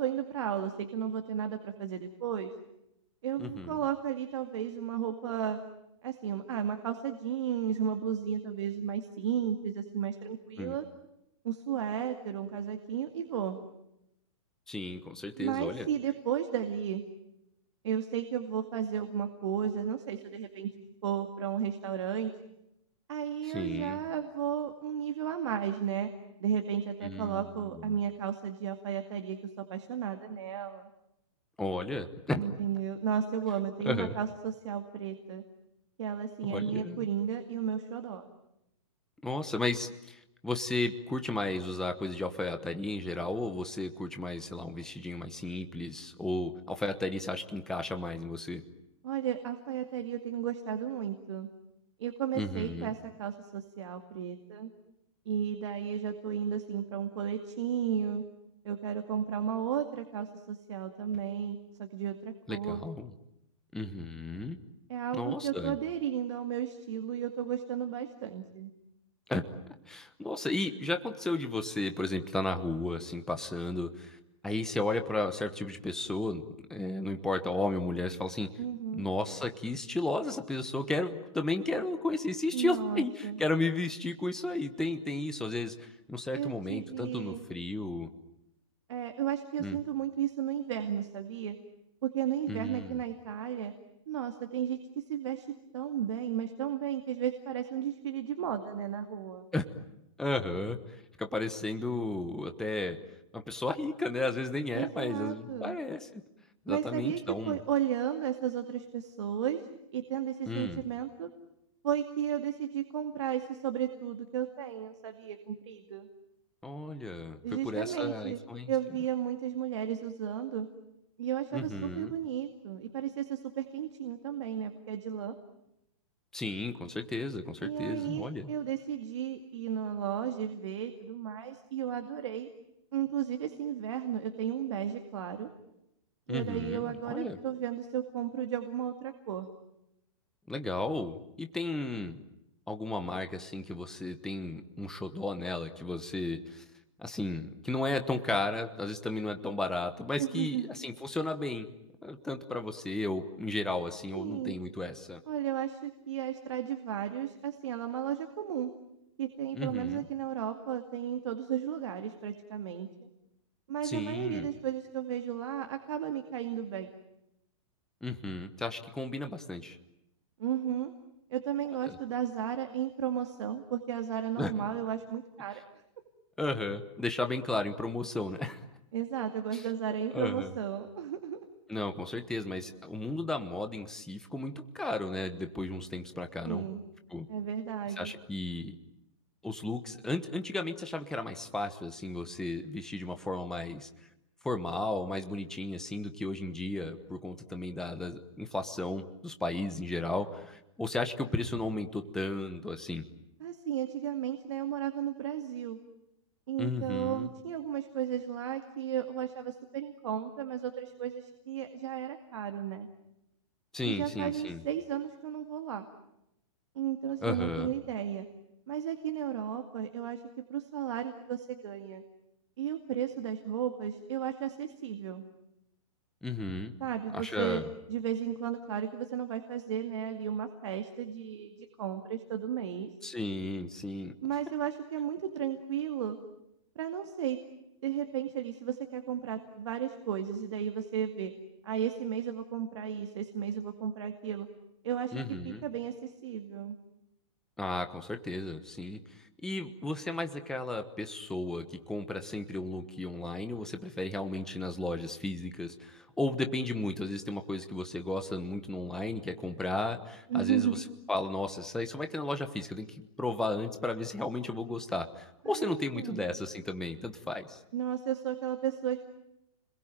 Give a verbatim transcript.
tô indo pra aula, eu sei que eu não vou ter nada pra fazer depois, eu Uhum. coloco ali talvez uma roupa, assim, uma ah, uma calça jeans, uma blusinha talvez mais simples, assim, mais Hum. tranquila, um suéter ou um casaquinho e vou. Sim, com certeza, Mas olha. se depois dali, eu sei que eu vou fazer alguma coisa, não sei se eu de repente for pra um restaurante, aí eu Sim. já vou um nível a mais, né. De repente até coloco a Hum. minha calça de alfaiataria que eu sou apaixonada nela. Olha. Entendeu? Nossa, eu amo, eu tenho uma Aham. calça social preta, que ela, assim, é a minha Olha. coringa e o meu xodó. Nossa, mas você curte mais usar coisa de alfaiataria em geral ou você curte mais, sei lá, um vestidinho mais simples ou alfaiataria você acha que encaixa mais em você? Olha, alfaiataria eu tenho gostado muito. Eu comecei com Uhum. essa calça social preta, e daí eu já tô indo, assim, pra um coletinho, eu quero comprar uma outra calça social também, só que de outra cor. Legal. Uhum. É algo que eu tô Nossa. aderindo ao meu estilo e eu tô gostando bastante. Nossa, e já aconteceu de você, por exemplo, estar na rua, assim, passando, aí você olha pra certo tipo de pessoa, eh, não importa homem ou mulher, você fala assim: Uhum. "Nossa, que estilosa essa pessoa, quero também quero conhecer esse estilo aí, Nossa. quero me vestir com isso aí". Tem tem isso, às vezes, num certo Eu momento, tanto no tive frio É, eu acho que eu Hum. sinto muito isso no inverno, sabia? Porque no inverno aqui Hum. na Itália, nossa, tem gente que se veste tão bem, mas tão bem, que às vezes parece um desfile de moda, né, na rua. Aham. Fica parecendo até uma pessoa rica, né, às vezes nem é, mas às vezes Exato. parece. Mas sabia Exatamente, que foi então olhando essas outras pessoas e tendo esse Hum. sentimento, foi que eu decidi comprar esse sobretudo que eu tenho, sabia, comprido. Olha, foi por essa Justamente, eu influência. via muitas mulheres usando, e eu achava super Uhum. bonito, e parecia ser super quentinho também, né, porque é de lã. Sim, com certeza, com E certeza, aí olha. eu decidi ir na loja e ver e tudo mais, e eu adorei. Inclusive esse inverno eu tenho um bege claro, e daí eu Uhum, agora olha. tô vendo se eu compro de alguma outra cor. Legal. E tem alguma marca, assim, que você tem um xodó nela, que você, assim, que não é tão cara, às vezes também não é tão barato, mas que, assim, funciona bem, tanto pra você ou em geral, assim, ou não tem Sim. muito essa? Olha, eu acho que a Stradivarius, assim, ela é uma loja comum, que tem, pelo menos Uhum. aqui na Europa, tem em todos os lugares praticamente. Mas a maioria das Sim. coisas que eu vejo lá acaba me caindo bem. Uhum. Você acha que combina bastante? Uhum. Eu também Olha. gosto da Zara em promoção, porque a Zara normal eu acho muito cara. Aham. Deixar bem claro, em promoção, né. Exato, eu gosto da Zara em Aham. promoção. Não, com certeza, mas o mundo da moda em si ficou muito caro, né, depois de uns tempos pra cá, não? Sim, Tipo, é você verdade. acha que os looks ant antigamente você achava que era mais fácil, assim, você vestir de uma forma mais formal, mais bonitinha, assim, do que hoje em dia, por conta também da da inflação dos países em geral, ou você acha que o preço não aumentou tanto assim? Assim, antigamente, né, eu morava no Brasil, então Uhum. tinha algumas coisas lá que eu achava super em conta, mas outras coisas que já era caro, né. E Sim, já sim, fazem sim. seis anos que eu não vou lá. Então, assim, eu não tenho Aham. ideia. Mas aqui na Europa, eu acho que para o salário que você ganha e o preço das roupas, eu acho acessível. Uhum. Sabe, você Acha de vez em quando claro que você não vai fazer, né, ali uma festa de de compras todo mês. Sim, sim. Mas eu acho que é muito tranquilo pra, não sei, de repente ali, se você quer comprar várias coisas e daí você vê: "Ah, esse mês eu vou comprar isso, esse mês eu vou comprar aquilo", eu acho que Uhum. fica bem acessível. Ah, com certeza, sim. E você é mais aquela pessoa que compra sempre um look online ou você prefere realmente ir nas lojas físicas? Ou depende muito, às vezes tem uma coisa que você gosta muito no online, quer comprar, às vezes você fala: "Nossa, isso aí só vai ter na loja física, eu tenho que provar antes pra ver se realmente eu vou gostar". Ou você não tem muito Ai. dessa, assim, também, tanto faz? Nossa, eu sou aquela pessoa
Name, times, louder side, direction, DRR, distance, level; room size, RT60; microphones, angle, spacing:
voice 1, 0.0-2.5 3.2-5.6 6.0-10.9 11.4-13.6 15.4-17.0 17.8-20.7 21.0-22.3 23.1-26.1 26.4-30.9 32.4-35.4 36.0-38.3 49.0-51.5 52.0-54.7 55.3-58.2 58.6-62.8 64.9-68.7 78.6-79.1 82.5-83.4 86.3-87.5 88.9-91.6 92.0-93.7 94.1-95.5 95.7-99.5 104.7-105.8 106.7-107.2 107.5-109.7 109.9-111.3 111.8-116.1 117.4-118.4 118.7-120.7 121.2-125.3 127.6-132.5 132.9-135.5 136.3-139.5 150.2-150.7 154.1-154.5 155.3-158.7 159.2-163.1 163.7-166.9 170.4-170.9 171.3-175.6 178.9-181.4 186.4-186.8 187.3-188.1 203.4-205.8 206.5-212.9 213.8-215.9 216.8-218.3 218.7-220.2 220.5-222.0 222.6-225.2 226.8-227.6 227.9-232.9 234.2-236.2 236.8-237.4 237.8-241.3 241.6-244.5 244.8-246.8 260.3-260.8 265.5-266.2 267.7-269.0, right 9 dB, 55° right, 6 dB, 2.3 m, -34 dB
voice 2, 3.4-3.8 10.6-10.7 14.7-15.9 23.5-24.0 27.0-28.0 31.6-32.4 33.9-34.2 36.4-37.1 39.2-48.6 52.3-52.9 62.5-63.1 63.7-64.6 65.1-65.8 69.3-69.4 69.9-74.2 74.4-76.4 76.7-78.5 78.9-88.1 89.6-89.8 92.5-93.0 99.5-99.7 100.2-103.0 103.3-106.1 106.6-107.6 110.4-110.8 116.6-118.7 121.5-122.1 126.3-128.5 136.3-137.4 140.5-142.2 142.7-146.6 147.0-151.7 152.0-155.2 159.5-160.0 163.8-164.5 168.0-169.8 171.9-172.0 174.4-174.5 176.4-178.6 179.5-179.7 180.1-180.5 181.7-186.7 187.1-187.3 188.0-188.8 189.4-193.9 194.4-203.0 206.6-207.3 213.7-214.6 217.2-217.7 226.2-226.7 227.1-227.6 233.0-234.1 245.1-245.6 247.6-267.6, left 2 dB, 5° left, 7 dB, 1.2 m, -34 dB
30.0 x 22.0 x 9.1 m, 0.84 s
hypercardioid pair, 170°, 17 cm